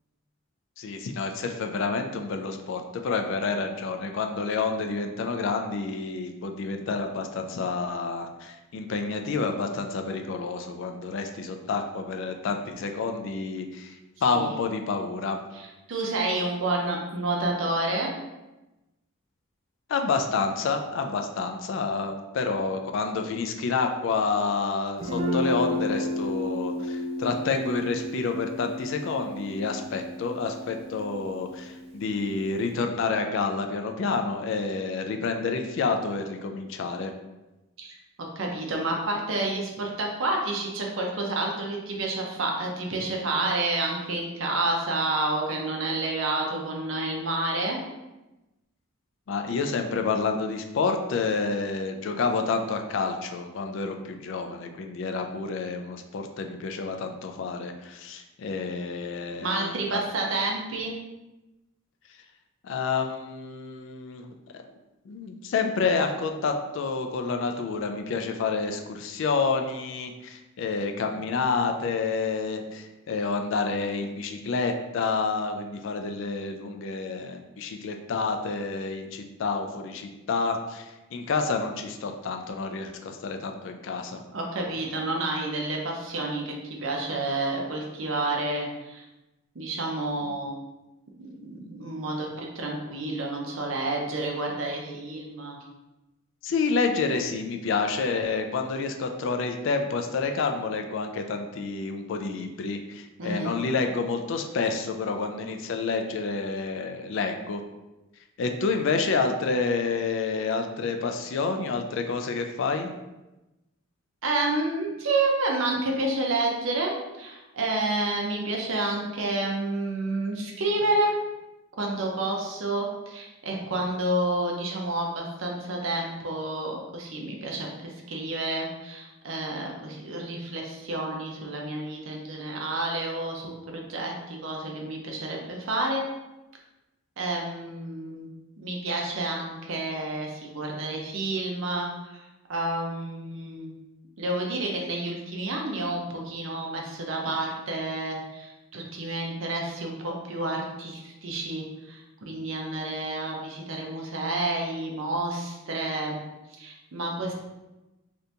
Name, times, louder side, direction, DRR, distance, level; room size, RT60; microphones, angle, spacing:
voice 1, 0.8-14.0 14.2-15.4 19.9-37.1 49.3-60.0 62.6-64.6 65.1-84.2 90.2-90.3 96.4-107.6 108.4-112.9, left 4 dB, 60° left, 5 dB, 0.3 m, -29 dB
voice 2, 15.6-18.1 37.8-37.9 38.2-47.8 59.4-60.9 84.3-89.0 89.5-90.6 91.2-95.6 103.2-103.7 114.2-121.1 121.8-136.0 137.2-138.3 138.6-142.2 142.5-143.7 144.2-156.2 156.6-157.3, right 2 dB, 65° right, 0 dB, 0.6 m, -29 dB
Guitar, 25.0-32.7, left 1 dB, 30° right, 0.3 m, -33 dB
2.7 x 2.6 x 3.3 m, 1.0 s
head